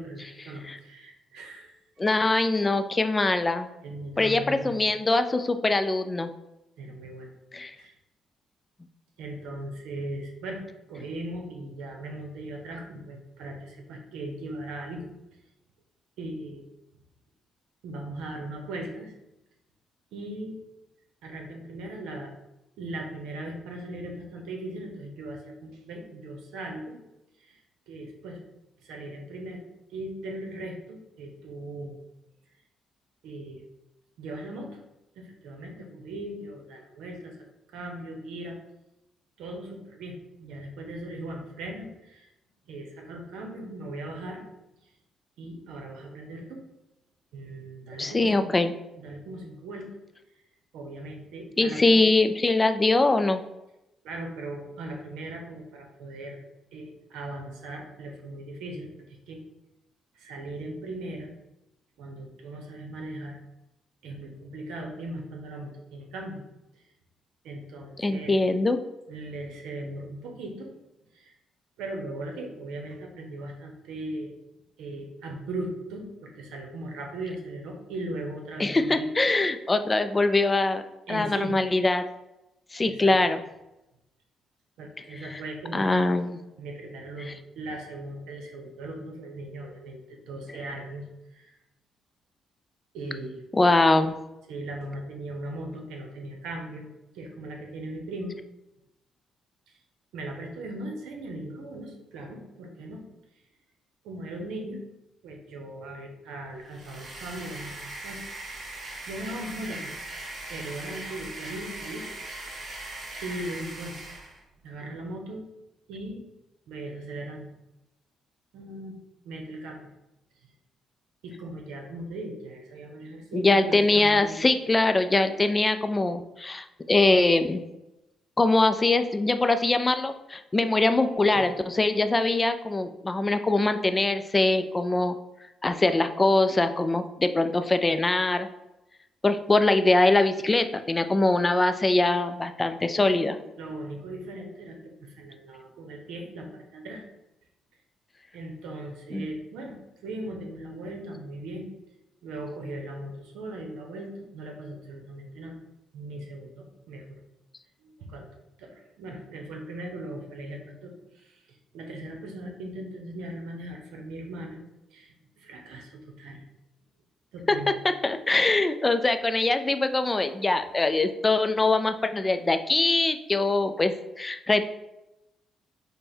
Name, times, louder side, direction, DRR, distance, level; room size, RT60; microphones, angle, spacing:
voice 1, 0.0-2.1 3.8-4.7 6.8-7.3 7.8-7.9 9.2-10.6 10.9-15.0 16.2-16.6 17.8-19.1 20.1-20.6 21.2-22.3 22.8-27.0 27.4-27.6 27.9-28.4 28.8-32.0 33.2-33.6 34.2-34.8 35.2-37.3 37.7-38.6 39.4-42.3 42.7-44.4 45.4-46.6 47.3-48.5 49.0-49.9 50.7-52.0 54.0-56.4 56.7-59.4 60.1-61.3 62.0-63.4 64.0-66.4 67.4-68.4 69.1-70.7 71.1-71.4 71.8-74.3 74.8-79.1 81.1-81.6 82.8-83.2 84.8-85.9 86.6-91.1 91.3-91.5 92.9-93.4 94.5-98.3 100.1-103.0 104.0-104.8 105.2-108.3 108.6-108.8 109.1-109.9 110.5-112.1 113.2-114.0 114.6-115.5 115.9-116.2 116.7-117.5 118.5-119.0 119.2-119.9 121.2-124.4 130.7-130.8 131.3-131.5 143.6-147.0 148.3-149.7 150.0-151.7 152.2-155.6 155.9-157.2 157.8-158.3 158.6-164.6 164.9-166.4 167.3-167.7, right 1 dB, 90° right, 3 dB, 0.8 m, -38 dB
voice 2, 2.0-3.7 4.2-6.3 7.5-7.7 48.0-48.7 51.6-53.4 68.0-68.8 78.6-80.8 81.1-82.0 82.7-83.4 85.2-85.4 85.7-86.4 87.3-87.4 93.5-94.1 123.3-127.6 128.4-135.1 135.6-138.5 139.2-143.4 149.1-149.3 167.5-167.6 168.0-174.7, left 2 dB, 20° left, 9 dB, 0.3 m, -23 dB
sound 1, 106.6-114.4, right 2 dB, 45° right, 1.5 m, -39 dB
5.4 x 2.2 x 4.3 m, 0.93 s
cardioid pair, 90°, 0 cm